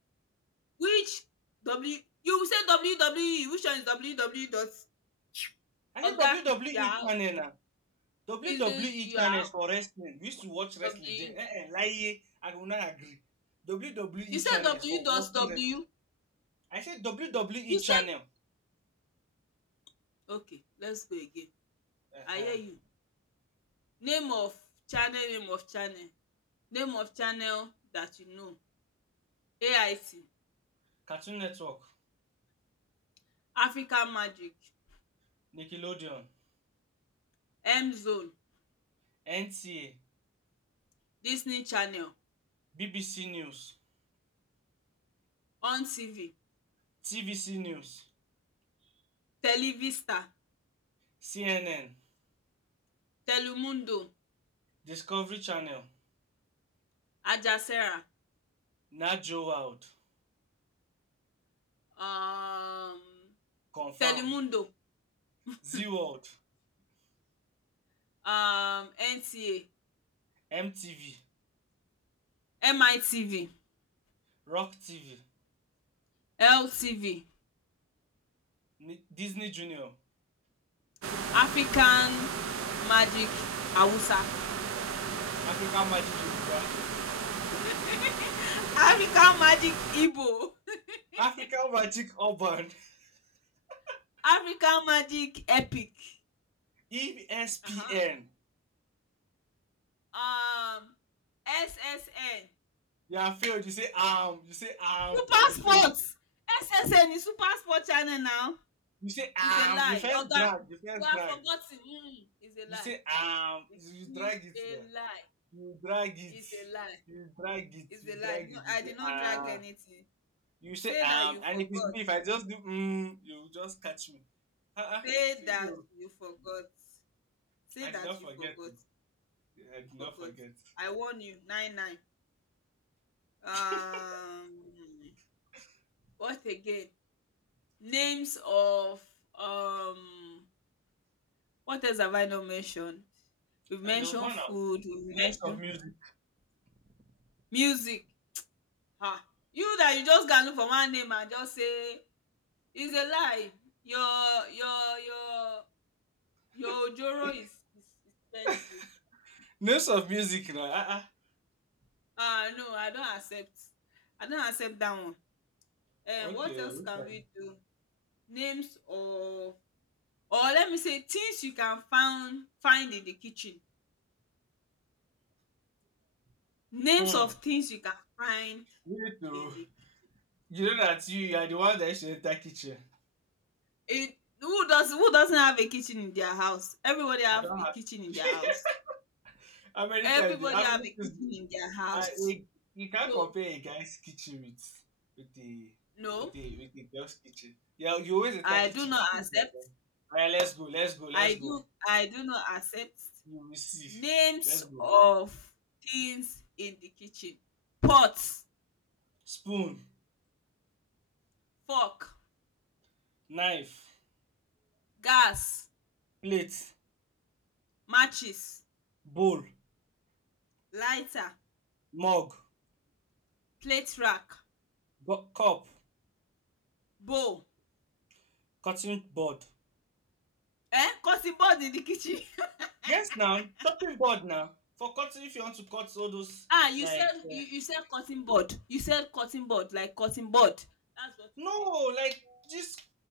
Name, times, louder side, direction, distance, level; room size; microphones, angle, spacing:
voice 1, 0.8-1.2 1.6-2.0 2.2-4.7 5.3-5.5 6.0-6.4 6.7-7.1 8.4-9.5 10.8-11.3 14.3-15.8 17.7-18.1 20.3-20.4 20.8-21.5 22.3-22.7 24.0-24.5 24.9-26.1 26.7-27.7 27.9-28.5 29.6-30.2 33.6-34.5 37.6-38.3 41.2-42.1 45.6-46.3 49.4-50.3 53.3-54.1 57.2-58.0 62.0-63.1 64.0-64.7 65.5-65.8 68.2-69.6 72.6-73.5 76.4-77.2 81.3-82.3 82.8-83.5 83.7-84.3 87.5-91.0 94.2-96.1 97.6-98.0 100.1-100.9 101.5-102.5 105.1-105.9 106.5-108.5 109.6-110.5 111.0-112.2 112.6-112.9 114.1-114.3 114.5-115.2 116.5-117.0 118.1-120.0 120.9-121.9 125.0-125.7 126.0-126.7 127.8-128.1 128.4-128.7 130.0-130.3 130.8-132.0 133.4-135.0 136.2-136.9 137.8-139.0 139.4-140.4 141.7-143.0 143.7-145.6 147.5-148.0 149.0-149.2 149.6-152.0 152.8-153.5 153.9-155.6 156.6-157.5 158.3-158.5 162.2-163.4 164.2-165.1 166.1-167.6 168.3-169.5 170.3-173.6 176.7-178.6 179.3-179.6 183.9-184.1 184.4-187.5 187.9-188.5 190.0-190.8 191.2-192.1 193.1-193.3 196.0-196.3 198.4-199.5 201.1-202.9 203.9-205.4 205.9-206.2 206.6-206.8 207.1-207.3 207.8-208.4 211.7-212.1 215.0-215.6 217.9-218.5 220.7-221.3 223.6-224.2 227.0-227.4 230.7-232.9 236.5-240.5 241.0-241.3, left 6 dB, 90° left, 0.5 m, -29 dB
voice 2, 5.9-7.5 8.3-13.2 13.6-15.6 16.7-18.2 22.1-22.5 31.1-31.8 35.5-36.3 39.3-39.9 42.7-43.7 47.0-48.0 51.2-51.9 54.8-55.9 58.9-59.9 63.7-64.2 65.6-66.3 70.5-71.2 74.5-75.2 78.8-79.9 85.4-86.8 88.7-88.8 91.2-92.9 93.7-94.0 96.9-98.2 103.1-105.2 105.7-105.8 109.0-111.4 112.7-114.9 115.5-116.6 117.1-119.6 120.6-124.2 124.8-125.1 125.6-125.8 127.8-128.7 129.6-130.5 133.5-134.2 135.5-135.7 143.8-144.5 145.1-146.1 156.7-156.8 157.2-157.3 158.4-158.9 159.2-161.1 166.2-167.2 177.0-177.3 178.9-179.6 180.5-182.8 187.3-187.7 188.1-189.0 189.4-191.2 191.9-192.4 192.8-194.7 195.2-195.7 196.3-197.5 197.8-198.6 199.1-199.6 200.1-201.5 203.3-204.1 204.5-204.8 209.3-209.8 213.3-213.9 216.2-216.7 219.1-219.5 221.9-222.4 225.1-225.6 228.6-229.4 232.9-234.5 234.8-236.4 236.8-237.4 241.4-242.8, right 4 dB, 30° right, 0.5 m, -34 dB
sound 1, 81.0-90.1, right 6 dB, 85° right, 0.4 m, -34 dB
5.4 x 2.0 x 2.6 m
head